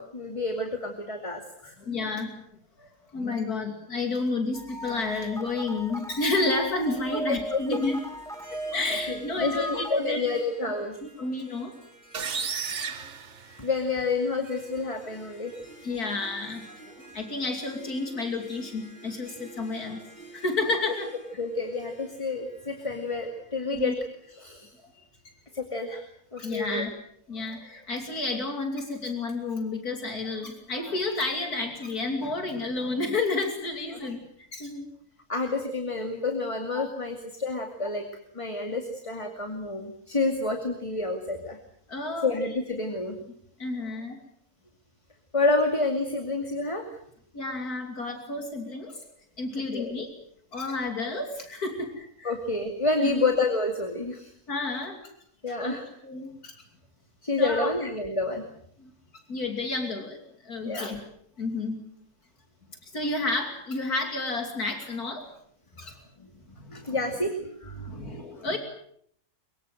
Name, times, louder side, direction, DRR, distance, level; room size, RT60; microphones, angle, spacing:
voice 1, 0.0-1.8 7.3-7.8 9.1-10.9 13.6-15.5 21.4-24.0 24.3-24.7 25.5-26.0 26.3-26.9 35.3-38.1 38.3-41.6 42.2-43.2 45.3-46.8 49.7-49.9 52.2-54.3 55.4-55.8 57.2-58.4 60.6-60.9 66.7-68.2, left 3 dB, 20° left, 4 dB, 2.5 m, -29 dB
voice 2, 1.8-2.4 2.8-8.0 8.5-10.3 10.6-10.7 11.0-11.8 12.1-12.5 15.8-20.0 20.3-21.1 23.7-23.9 26.4-26.9 27.3-34.9 36.7-36.8 41.9-42.3 43.6-44.2 47.3-49.0 49.4-50.1 50.5-52.3 53.0-53.1 54.5-55.0 55.5-55.8 56.0-56.6 57.4-57.7 58.8-58.9 59.3-61.0 61.4-61.8 62.8-65.3 65.8-65.9 66.7-67.0 67.9-68.6, left 3 dB, 75° left, 4 dB, 3.4 m, -31 dB
sound 1, 4.5-9.9, right 1 dB, ahead, 1.3 m, -38 dB
Harp, 7.4-24.7, right 2 dB, 25° right, 7.3 m, -52 dB
sound 2, 12.1-14.1, right 6 dB, 50° right, 1.5 m, -33 dB
24.0 x 23.0 x 7.8 m, 0.68 s
omnidirectional pair, 1.6 m